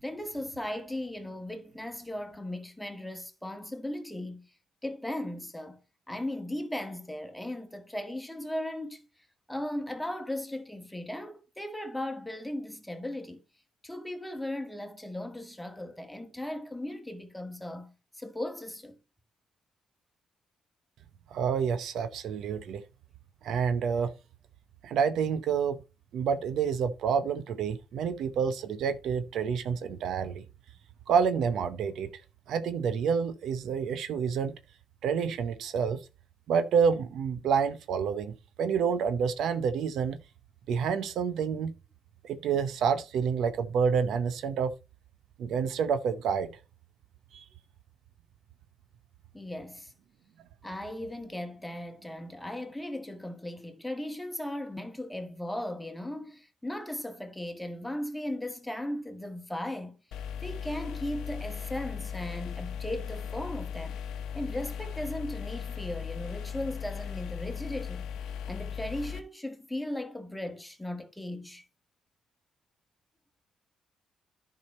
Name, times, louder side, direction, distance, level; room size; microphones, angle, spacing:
voice 1, 0.0-4.5 4.8-5.8 6.1-9.0 9.5-13.4 13.8-19.0 49.3-49.9 50.6-59.9 60.4-64.0 64.3-68.1 68.5-71.6, left 1 dB, 5° left, 1.6 m, -37 dB
voice 2, 21.3-22.8 23.4-24.1 24.8-25.8 26.1-30.4 31.1-32.1 32.5-34.5 35.0-36.0 36.5-40.2 40.7-41.7 42.2-44.7 45.4-46.5 47.3-47.4, right 6 dB, 75° right, 0.8 m, -28 dB
sound 1, 60.1-69.2, left 8 dB, 85° left, 0.8 m, -37 dB
10.5 x 4.9 x 4.2 m
cardioid pair, 90°, 0 cm